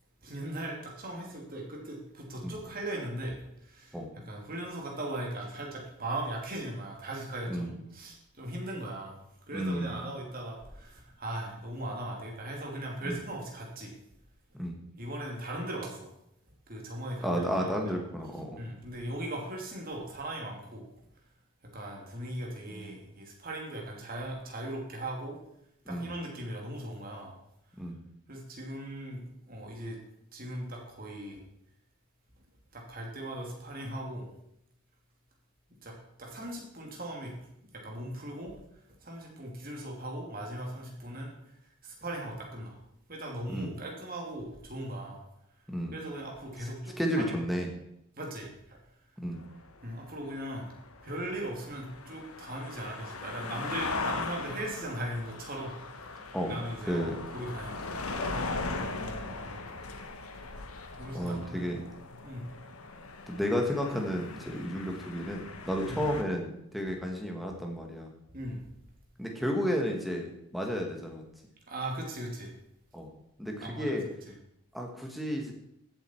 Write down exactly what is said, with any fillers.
옛날 딱 처음 했을 때 그때부터 쭉 하려 했는데 어. 약간 훈련소 갔다 오니까 살짝 마음이 약해지는 거야. 다시 가야 좀, 좀 힘든 거야. 그래서 음. 그냥 안 하고 있다가 아 너무 안 하면 안 되겠다 해서 그냥 별 생각 없이 갔지. 음. 이번에는 다른 데로 갔어. 그 저번에 아, 아 다른 데로 갔구나. 어. 응. 근데 여기가 훨씬 더 사람이 많고 약간 분위기가 되게 스파링도 약간 자, 자유롭게 하고 딱 음. 이런 느낌이라 너무 좋은 거야. 음. 그래서 지금 어 이제 지금 딱 거의 딱 갈 때마다 스파링 하고 딱, 딱 삼십 분 처음에 약간 몸 풀고 삼십 분 기술 수업하고 마지막 삼십 분은 스파링하고 딱 끝나. 그게 딱 너무 음. 깔끔하고 좋은 거야. 음. 그래서 그냥 앞으로 계속 스케줄이 좋네. 맞지? 음. 음, 앞으로 그냥 별일 없으면 쭉 다니지 않을까. 약간 남들 다른 사람들 헬스장 다니는 것처럼 어, 그 어, 되게 음. 내가 생각하는 이제 유전력 투기는 나도 처음에는 되게 관심이 많았단 말이야. 음. 근데 결국에는 이제 맞아야 되잖아, 맞지? 아, 그치, 그치. 어, 근데 그게 아, 아 굳이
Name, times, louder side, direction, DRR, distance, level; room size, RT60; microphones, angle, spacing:
voice 1, 0.2-9.2 9.5-13.9 15.0-16.1 16.7-17.8 18.6-20.8 21.7-25.4 25.9-27.3 28.3-30.0 30.3-31.4 32.7-34.3 35.8-38.5 39.0-41.3 41.8-42.8 43.1-45.2 45.9-47.4 48.1-48.8 49.8-50.7 51.0-55.8 56.4-58.0 59.5-59.6 60.0-60.5 61.0-61.6 62.2-62.4 65.9-66.0 68.3-68.6 71.7-72.5 73.6-74.0 74.3-74.4, right 1 dB, 40° right, 0 dB, 2.8 m, -39 dB
voice 2, 9.5-10.1 13.1-13.2 14.5-14.7 17.2-18.6 22.7-23.0 25.9-26.1 27.8-28.0 43.5-43.7 45.7-45.9 47.0-47.7 49.2-49.4 56.3-56.6 56.8-57.1 58.6-59.4 61.1-61.8 63.3-68.1 69.2-71.2 72.9-73.1 73.4-74.0 74.7-75.5, equal, ahead, 1 dB, 1.7 m, -32 dB
sound 1, 49.3-66.2, left 3 dB, 80° left, 1.2 m, -39 dB
14.5 x 7.9 x 4.5 m, 0.79 s
head